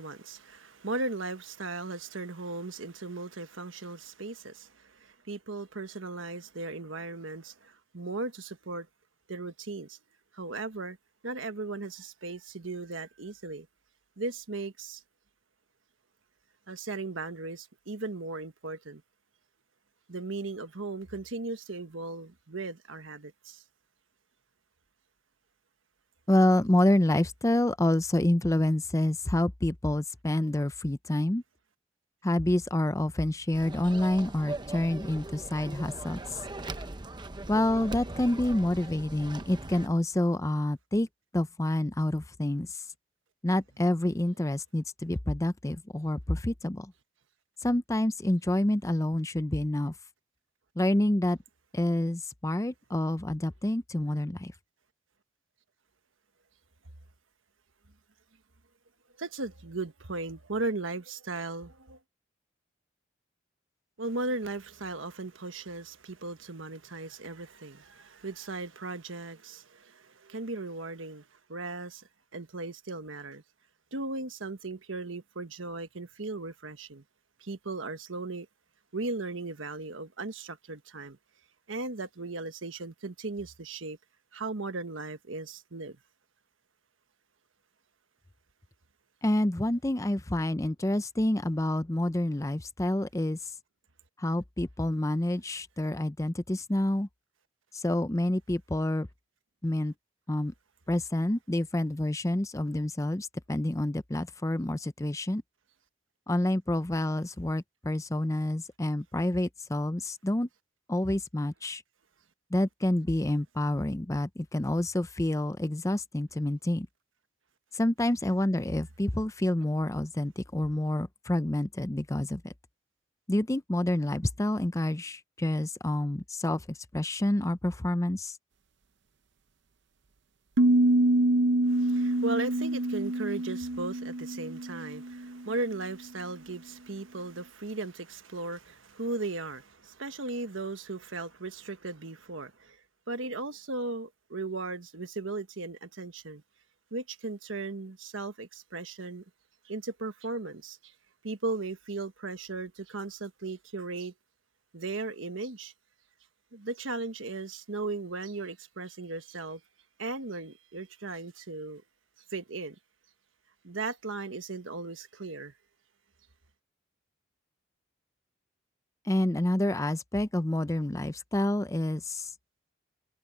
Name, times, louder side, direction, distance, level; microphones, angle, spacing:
voice 1, 0.0-8.9 9.3-10.0 10.3-11.0 11.2-13.7 14.2-15.0 16.7-19.0 20.1-23.6 59.2-62.0 64.0-73.4 73.9-77.0 77.4-78.5 78.9-81.2 81.7-84.0 84.3-86.0 131.7-142.8 143.1-146.4 146.9-149.2 149.6-150.9 151.2-154.1 154.7-155.7 156.5-159.6 160.0-161.8 162.3-162.8 163.6-165.5, right 3 dB, 85° right, 1.4 m, -37 dB
voice 2, 26.3-31.4 32.2-36.4 37.5-41.1 41.3-42.8 43.4-46.9 47.6-49.9 50.8-51.4 51.7-54.5 89.2-93.5 94.2-97.1 97.7-99.1 99.6-99.9 100.3-100.5 100.9-105.4 106.3-110.5 110.9-111.8 112.5-116.9 117.7-122.5 123.3-128.4 169.1-172.3, left 1 dB, 15° left, 0.6 m, -28 dB
sound 1, 33.5-39.9, right 2 dB, 25° right, 0.8 m, -40 dB
sound 2, 130.6-135.5, right 1 dB, 60° right, 0.7 m, -26 dB
head